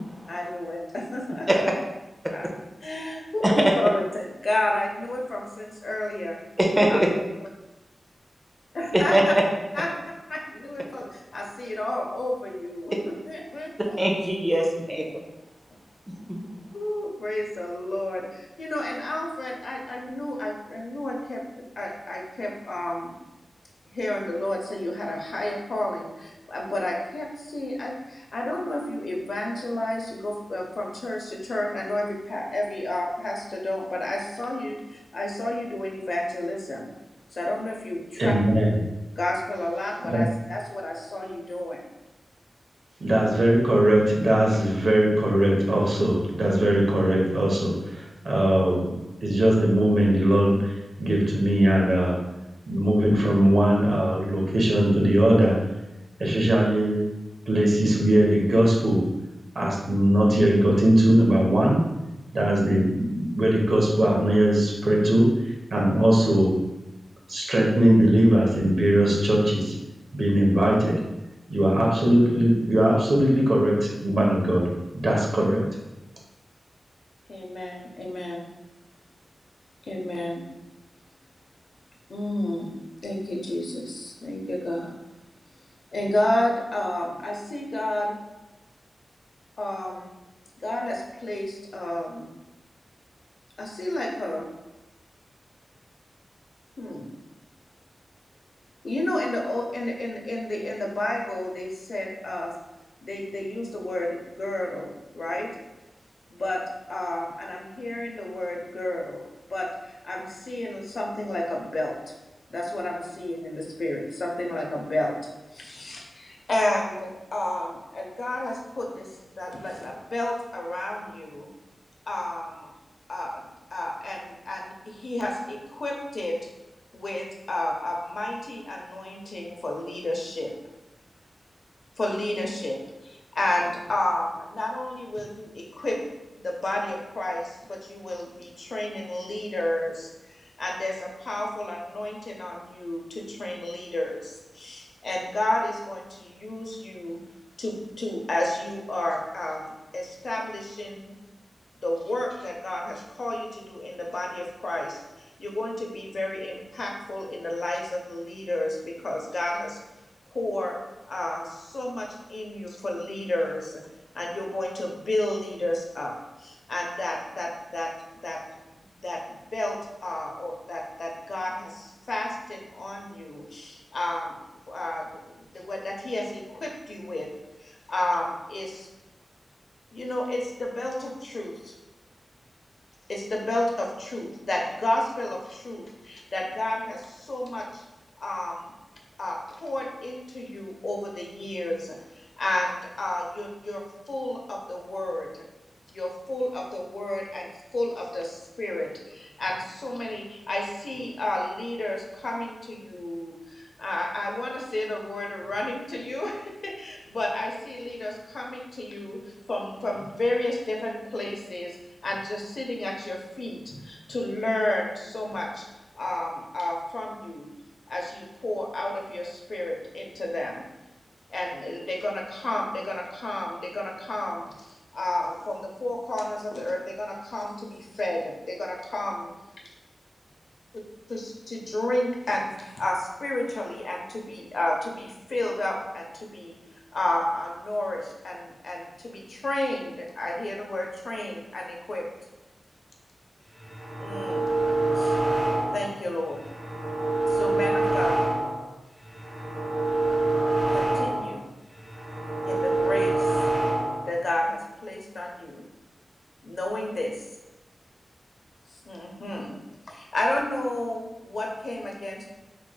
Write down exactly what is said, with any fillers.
I knew it. Glory to God. I knew it from since earlier. I knew it from, I see it all over you. Thank you. Yes, ma'am. Praise the Lord. You know, and Alfred, I, I knew I, I knew I kept I, I kept um hearing the Lord say you had a higher calling. But I kept seeing, I, I don't know if you evangelize, you go from church to church. I know every every uh, pastor don't, but I saw you I saw you doing evangelism. So I don't know if you track the gospel a lot, but I, that's what I saw you doing. That's very correct. That's very correct also. That's very correct also. Uh, it's just the moment the Lord gave to me, and uh, moving from one uh, location to the other, especially places where the gospel has not yet gotten to, number one, that's the where the gospel has not yet spread to, and also strengthening believers in various churches being invited. You are absolutely, you are absolutely correct, man of God. That's correct. Amen. Amen. Amen. Mm, thank you, Jesus. Thank you, God. And God, uh, I see God, um, God has placed, um, I see like a, hmm, you know, in the in in in the in the Bible they said uh, they they use the word girdle, right? But uh, and I'm hearing the word girdle, but I'm seeing something like a belt. That's what I'm seeing in the spirit, something like a belt. And um, and God has put this that like a belt around you, um, uh, uh, and and He has equipped it with uh, a mighty anointing for leadership, for leadership. And um, not only will you equip the body of Christ, but you will be training leaders, and there's a powerful anointing on you to train leaders. And God is going to use you to, to as you are um, establishing the work that God has called you to do in the body of Christ. You're going to be very impactful in the lives of the leaders, because God has poured uh, so much in you for leaders, and you're going to build leaders up. And that that that that that belt uh, or that that God has fastened on you, um, uh, the, that He has equipped you with, um, is, you know, it's the belt of truth. It's the belt of truth, that gospel of truth that God has so much um, uh, poured into you over the years. And uh, you're, you're full of the word. You're full of the word and full of the spirit. And so many, I see uh, leaders coming to you. Uh, I want to say the word running to you, but I see leaders coming to you from, from various different places, and just sitting at your feet to learn so much um, uh, from you as you pour out of your spirit into them. And they're going to come, they're going to come, they're going to come uh, from the four corners of the earth. They're going to come to be fed. They're going to come to, to, to drink and uh, spiritually, and to be uh, to be filled up, and to be uh, nourished, and and to be trained. I hear the word trained and equipped. Mm. Thank you, Lord. So, man of God, continue in the grace that God has placed on you, knowing this. Mm-hmm. I don't know what came against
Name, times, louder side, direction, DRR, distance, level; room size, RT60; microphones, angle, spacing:
voice 1, 0.3-1.7 2.3-2.5 2.8-6.4 6.9-7.0 8.7-9.3 9.7-9.9 10.3-14.0 16.7-23.1 23.9-36.9 37.3-38.3 39.1-41.8 77.3-78.5 79.9-80.5 82.1-82.7 83.0-84.9 85.9-88.2 89.6-90.1 90.6-92.3 93.6-94.5 96.8-97.1 98.8-102.5 103.0-105.5 106.3-106.6 106.9-112.1 112.5-115.2 115.5-121.5 122.1-122.7 123.1-126.4 126.9-130.5 132.0-136.0 136.4-147.2 147.6-151.2 151.8-155.0 155.4-159.8 160.3-160.8 161.1-163.8 164.1-166.1 166.4-167.9 168.2-168.4 169.0-174.4 174.7-177.3 177.6-178.9 179.9-181.7 183.1-187.8 188.2-188.7 189.2-192.0 192.4-195.5 195.9-209.2 209.5-211.8 212.0-215.7 216.0-217.5 217.9-220.6 221.3-224.7 224.9-229.3 231.1-236.6 236.9-242.0 244.0-244.5 245.0-245.2 245.7-246.5 247.3-248.2 250.7-251.4 252.5-253.3 254.1-255.6 256.4-257.1 258.9-259.5 259.9-262.3, left 1 dB, 60° left, 0 dB, 0.7 m, -31 dB
voice 2, 6.6-7.1 8.9-9.2 14.0-15.0 16.3-16.5, right 1 dB, 10° right, 0 dB, 0.5 m, -21 dB
voice 3, 38.2-38.7 40.1-40.2 43.0-48.9 49.2-52.2 52.7-55.6 56.2-57.0 57.5-59.0 59.5-61.8 62.3-65.3 65.7-66.5 67.3-69.8 70.1-71.0 71.5-74.7 74.9-75.6, right 1 dB, 60° right, -2 dB, 0.9 m, -20 dB
abduction ray, 243.6-246.0 246.3-248.7 249.1-251.4 251.7-254.1, right 2 dB, 5° left, 1.2 m, -26 dB
4.4 x 3.1 x 2.2 m, 1.0 s
wide cardioid pair, 120°, 0 cm